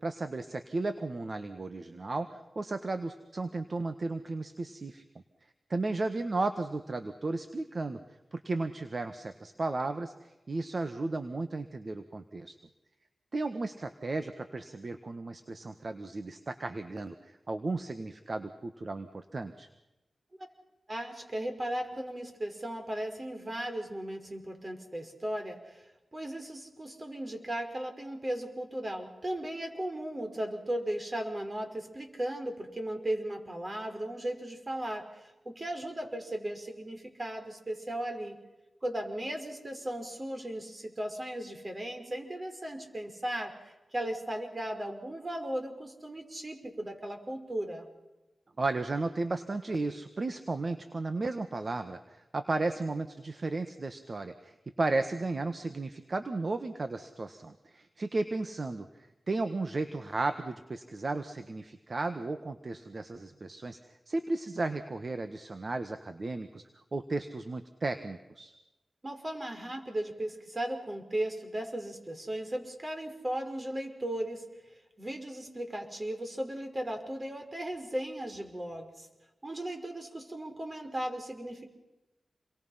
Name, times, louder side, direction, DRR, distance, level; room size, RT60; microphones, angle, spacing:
voice 1, 0.0-5.0 5.7-8.0 8.3-12.5 13.3-19.7 48.6-66.6 66.9-68.5, right 3 dB, 50° right, 9 dB, 1.6 m, -34 dB
voice 2, 20.9-25.9 26.1-38.4 38.8-47.9 69.0-74.5 75.0-79.1 79.4-81.7, right 1 dB, 35° right, 5 dB, 5.4 m, -36 dB
29.0 x 23.5 x 5.8 m, 1.0 s
cardioid pair, 60°, 0 cm